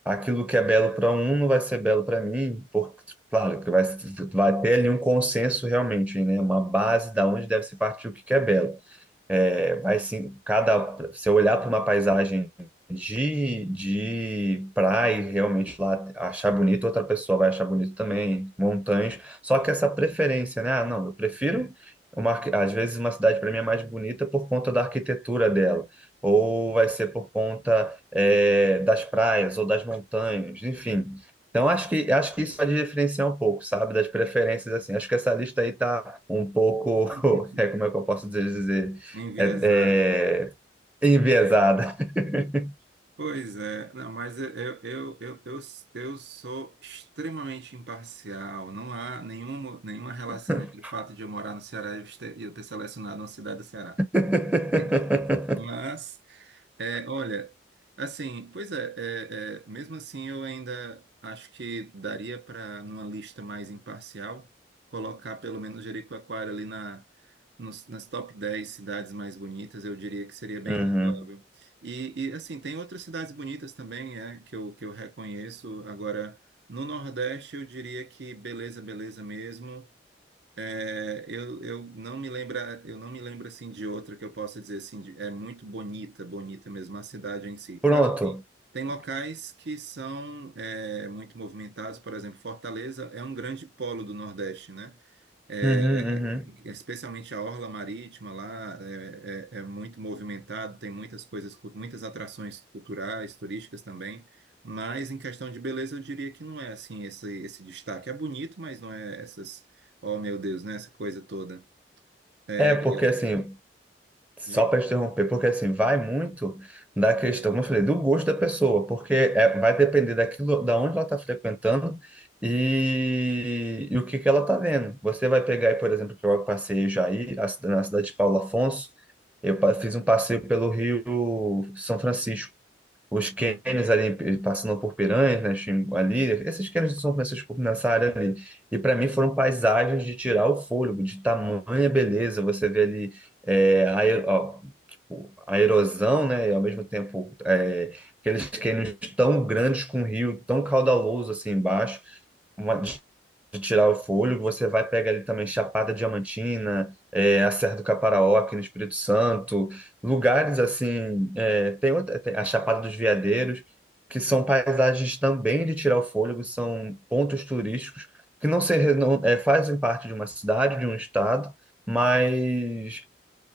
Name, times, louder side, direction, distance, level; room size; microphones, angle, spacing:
voice 1, 0.1-2.9 3.3-8.8 9.3-21.7 22.2-25.9 26.2-31.2 31.5-40.5 41.0-42.7 50.3-50.9 54.1-55.7 70.7-71.3 87.8-88.4 95.6-96.4 112.6-113.6 114.4-128.9 129.4-132.5 133.1-144.7 145.1-152.2 152.6-153.0 153.5-163.6 164.1-168.1 168.4-171.5 171.9-173.1, right 1 dB, 10° right, 0.6 m, -24 dB
voice 2, 37.1-37.6 39.1-40.1 43.2-54.0 54.8-54.9 55.5-57.5 58.0-64.5 64.9-67.0 67.6-76.4 76.7-79.9 80.6-88.4 88.7-95.0 95.5-104.2 104.6-109.6 110.0-111.6 112.5-113.0 114.5-114.7 133.4-133.8, right 3 dB, 70° right, 0.8 m, -36 dB
4.9 x 2.2 x 2.7 m
head